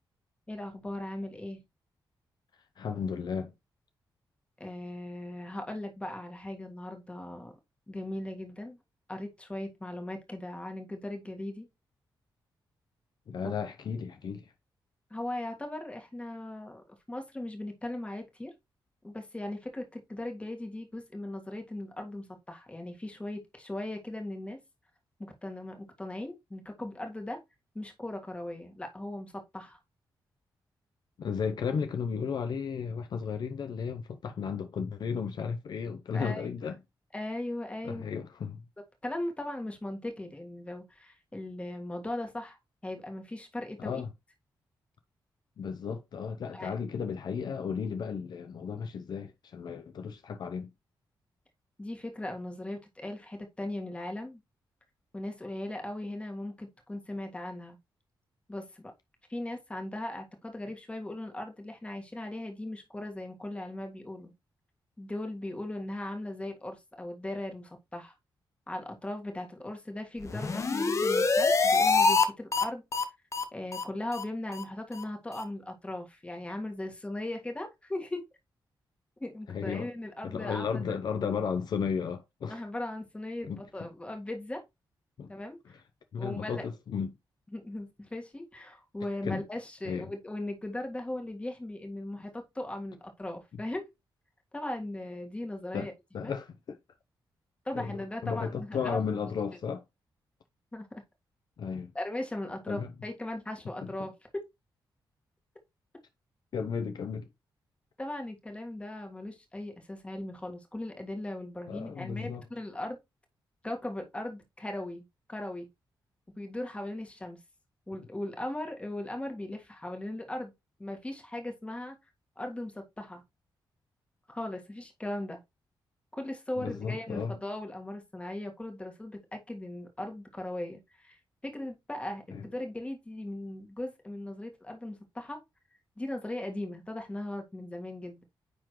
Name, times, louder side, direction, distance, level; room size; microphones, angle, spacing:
voice 1, 0.5-1.6 4.6-7.5 7.9-8.8 9.1-11.7 15.1-18.5 19.0-24.6 25.2-27.4 27.7-29.8 36.1-36.5 37.1-38.0 39.0-44.0 46.5-46.7 51.8-54.4 55.1-57.8 58.5-58.9 59.3-64.3 65.0-68.1 68.7-72.8 73.5-78.2 79.2-81.0 82.5-84.6 85.3-85.6 86.1-86.7 87.5-93.8 94.5-95.9 96.2-96.3 97.6-99.0 100.7-101.0 101.9-104.1 108.0-113.0 113.6-115.0 115.3-115.7 116.4-117.4 117.9-120.5 120.8-121.9 122.4-123.2 124.3-125.4 126.1-135.4 136.0-138.2, left 1 dB, 15° left, 1.7 m, -38 dB
voice 2, 2.8-3.5 13.3-14.5 31.2-36.8 37.8-38.6 43.8-44.1 45.6-50.7 79.5-79.9 80.2-82.6 83.4-83.6 85.2-85.3 86.1-87.2 89.2-89.4 89.8-90.1 95.7-95.9 96.1-96.8 97.7-99.8 101.6-101.9 102.7-102.9 103.8-103.9 106.5-107.3 111.7-112.4 126.6-127.3 132.3-132.5, left 6 dB, 60° left, 0.7 m, -34 dB
sound 1, 70.2-72.3 72.5-72.6 72.9-73.0 73.3-73.4 73.7-73.8 74.1-74.2 74.5-74.6 74.9-75.0 75.3-75.4, left 4 dB, 40° left, 1.0 m, -25 dB
9.6 x 3.8 x 3.1 m
wide cardioid pair, 120°, 8 cm